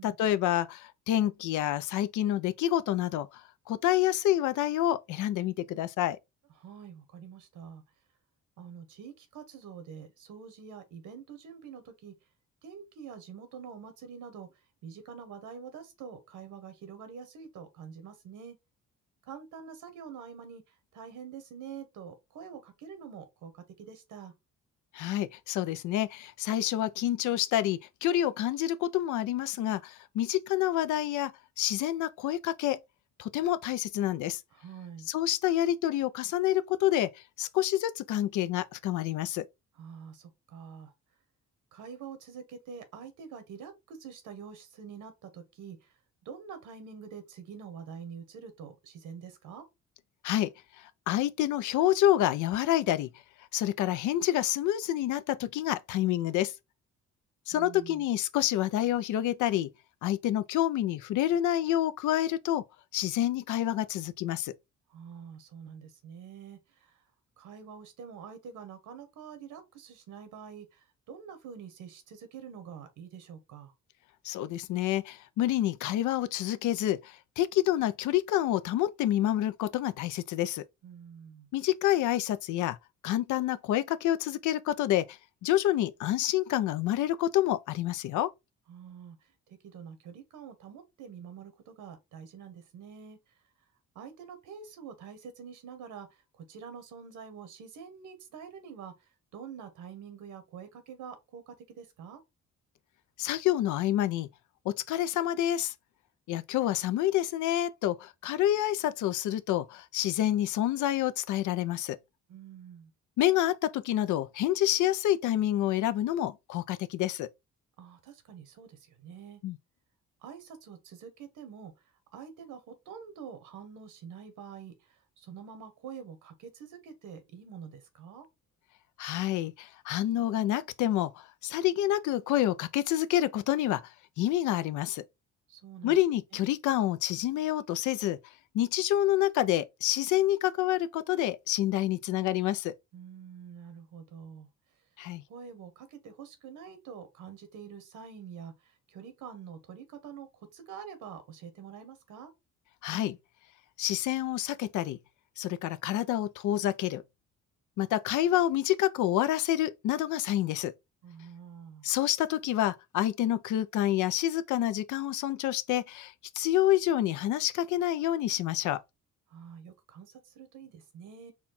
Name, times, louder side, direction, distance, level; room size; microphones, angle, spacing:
voice 1, 0.0-3.4 3.7-6.2 24.9-31.3 31.6-32.8 33.2-34.4 35.1-39.5 50.2-50.5 50.8-53.1 53.5-56.5 57.5-59.7 60.0-62.6 62.9-64.5 74.2-80.6 81.5-82.8 83.0-88.3 103.2-104.3 104.7-105.7 106.3-112.0 113.2-117.3 119.4-119.6 129.0-133.8 134.2-135.0 135.8-138.2 138.5-142.7 145.0-145.2 152.8-153.2 153.8-155.0 155.4-157.0 157.8-160.7 161.8-168.8, left 13 dB, 80° left, 0.5 m, -28 dB
voice 2, 6.6-7.8 8.6-12.2 12.6-18.6 19.2-24.3 34.5-35.1 39.7-40.9 41.7-46.0 46.2-49.7 57.5-58.0 64.9-67.0 67.4-73.7 80.8-81.5 88.7-93.2 93.9-102.2 112.3-112.9 117.8-119.4 120.2-121.7 122.1-128.3 135.5-136.0 136.3-136.6 142.9-144.5 145.3-152.3 161.0-161.9 169.3-171.3, right 7 dB, 80° right, 1.2 m, -46 dB
4.3 x 2.3 x 4.1 m
cardioid pair, 90°, 30 cm